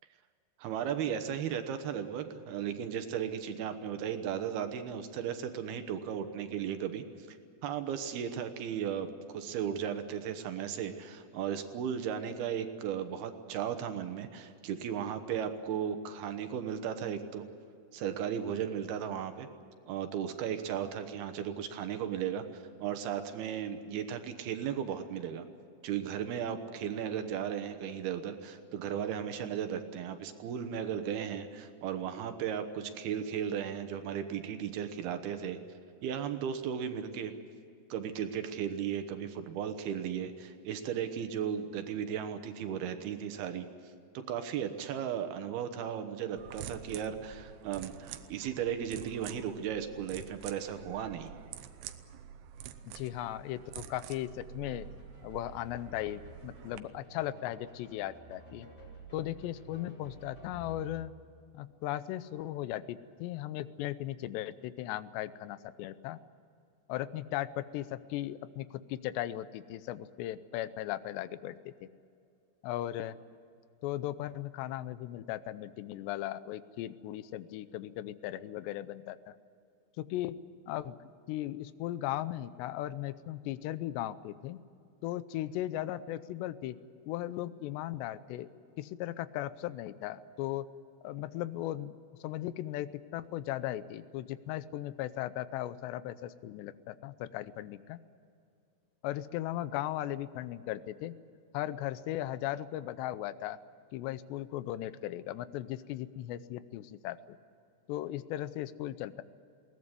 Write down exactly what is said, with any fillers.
हमारा भी ऐसा ही रहता था लगभग, अ, लेकिन जिस तरह की चीजें आपने बताई दादा दादी ने उस तरह से तो नहीं टोका उठने के लिए कभी। हाँ, बस ये था कि अ, खुद से उठ जाते थे समय से। और स्कूल जाने का एक अ, बहुत चाव था मन में, क्योंकि वहाँ पे आपको खाने को मिलता था, एक तो सरकारी भोजन मिलता था वहाँ पे। और तो उसका एक चाव था कि हाँ चलो कुछ खाने को मिलेगा। और साथ में ये था कि खेलने को बहुत मिलेगा। क्योंकि घर में आप खेलने अगर जा रहे हैं कहीं इधर उधर, तो घर वाले हमेशा नजर रखते हैं। आप स्कूल में अगर गए हैं और वहां पे आप कुछ खेल खेल रहे हैं जो हमारे पीटी टीचर खिलाते थे, या हम दोस्त लोग भी मिलके कभी क्रिकेट खेल लिए, कभी फुटबॉल खेल लिए, इस तरह की जो गतिविधियां होती थी वो रहती थी सारी। तो काफी अच्छा अनुभव था और मुझे लगता था कि यार अम, इसी तरह की जिंदगी वहीं रुक जाए स्कूल लाइफ में, पर ऐसा हुआ नहीं। जी हाँ, ये तो काफी सच में वह आनंददायी, मतलब अच्छा लगता है जब चीजें याद आती हैं। तो देखिए, स्कूल में पहुंचता था और अ, क्लासेस शुरू हो जाती थी। हम एक पेड़ के नीचे बैठते थे, आम का एक घना सा पेड़ था। और अपनी टाट पट्टी, सबकी अपनी खुद की चटाई होती थी, सब उस पे पैर फैला फैला के बैठते थे। और तो दोपहर में खाना हमें भी मिलता था, मिड डे मील वाला, वही खीर पूरी सब्जी, कभी कभी तरही वगैरह बनता था। क्योंकि अब कि स्कूल गांव में ही था और मैक्सिमम टीचर भी गांव के थे, तो चीजें ज्यादा फ्लेक्सिबल थी। वह लोग ईमानदार थे, किसी तरह का करप्शन नहीं था। तो अ, मतलब वो समझिए कि नैतिकता को ज्यादा ही थी। तो जितना स्कूल में पैसा आता था वो सारा पैसा स्कूल में लगता था, सरकारी फंडिंग का। और इसके अलावा गांव वाले भी फंडिंग करते थे। हर घर से हजार रुपए बंधा हुआ था कि वह स्कूल को डोनेट करेगा, मतलब जिसकी जितनी हैसियत थी उस हिसाब से। तो इस तरह से स्कूल चलता था।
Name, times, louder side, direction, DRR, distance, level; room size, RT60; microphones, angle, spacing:
voice 1, 0.6-7.4 7.6-17.5 17.9-19.5 19.9-25.4 25.8-35.6 36.0-37.3 37.9-43.7 44.1-51.3, right 8 dB, 70° right, 8 dB, 2.8 m, -36 dB
sound 1, 46.4-56.8, right 10 dB, 90° right, 3.2 m, -48 dB
voice 2, 52.8-54.9 55.2-58.7 59.1-61.1 61.5-66.2 66.9-71.9 72.6-73.2 73.8-79.4 80.0-80.3 80.7-84.6 85.0-86.8 87.0-88.5 88.8-90.7 91.0-92.0 92.2-98.0 99.0-101.1 101.5-103.6 103.9-107.4 107.9-109.2, left 13 dB, 85° left, 14 dB, 2.9 m, -37 dB
sound 2, 54.6-60.8, right 3 dB, 40° left, 6.5 m, -53 dB
21.5 x 18.0 x 9.7 m, 2.5 s
omnidirectional pair, 4.9 m